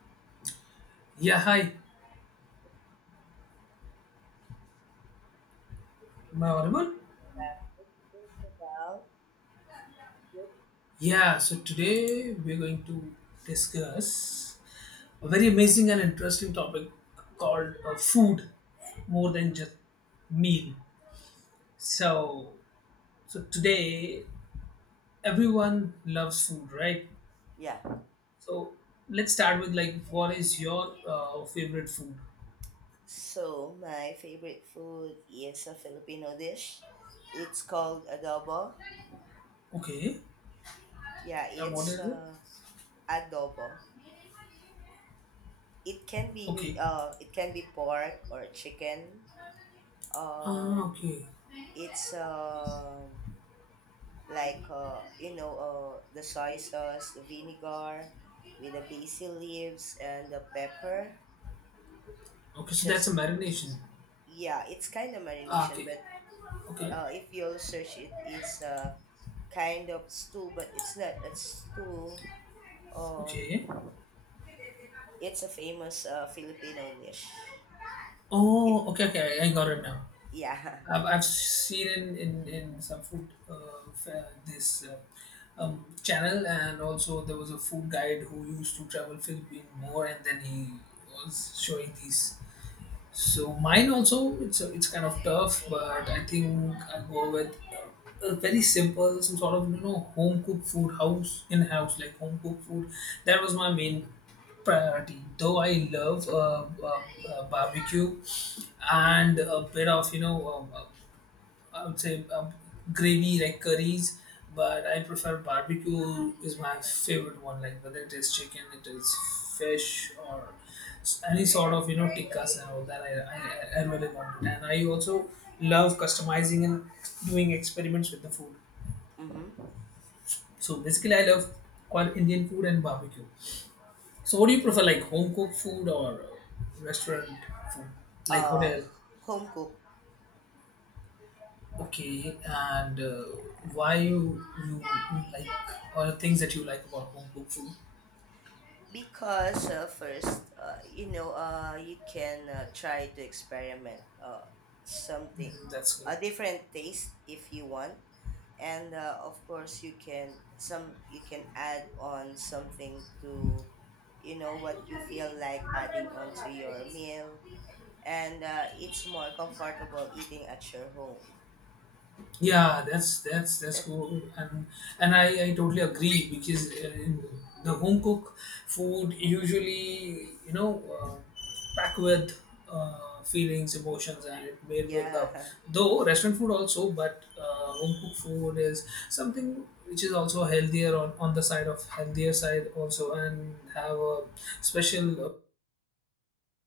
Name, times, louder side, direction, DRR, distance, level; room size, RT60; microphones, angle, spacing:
voice 1, 1.2-1.7 6.3-6.9 11.0-13.1 13.5-14.5 15.2-16.8 17.4-18.4 19.1-19.7 20.3-20.7 21.8-22.4 23.5-24.2 25.2-27.0 28.5-28.7 29.1-32.2 37.3-37.5 39.8-40.1 41.0-41.2 41.6-42.1 46.6-46.7 49.4-49.5 50.4-51.2 51.5-52.0 54.3-54.4 62.7-63.8 65.5-67.0 68.1-68.5 70.8-70.9 71.7-71.8 73.3-73.6 74.6-74.7 74.9-75.0 76.6-76.9 77.3-77.6 77.8-80.0 80.9-83.2 83.5-83.8 84.1-85.0 85.6-90.8 91.1-92.3 93.1-97.9 98.2-104.0 104.7-110.8 111.7-112.5 112.9-114.1 114.6-120.5 120.8-125.3 125.6-126.8 127.2-128.1 128.4-128.5 130.7-131.5 131.9-133.1 133.4-133.6 134.3-136.4 136.8-137.9 138.3-138.8 141.7-143.4 143.7-147.3 147.6-147.7 155.4-156.1 163.4-163.5 164.4-164.6 164.9-165.0 165.6-166.7 169.0-169.3 172.4-181.2 181.4-182.3 182.7-185.3 185.7-187.1 187.4-189.6 189.9-195.3, left 5 dB, 20° left, 5 dB, 0.6 m, -29 dB
voice 2, 8.6-9.0 10.3-10.5 19.3-19.6 27.6-28.0 33.1-36.8 37.3-38.7 39.1-39.2 41.2-42.4 43.1-43.8 45.9-49.2 50.1-51.0 51.7-53.2 54.3-58.1 58.6-61.2 62.8-63.0 64.3-66.0 66.9-68.9 69.5-72.3 72.9-73.9 75.2-77.6 80.3-80.9 108.9-109.2 129.2-129.7 138.3-138.8 139.2-139.7 148.9-154.4 154.9-155.5 156.0-158.0 158.6-163.6 164.2-167.4 168.0-171.3 173.7-173.8 184.9-185.5, right 4 dB, 20° right, 4 dB, 0.6 m, -38 dB
5.5 x 2.1 x 2.8 m, 0.33 s
hypercardioid pair, 125°, 3 cm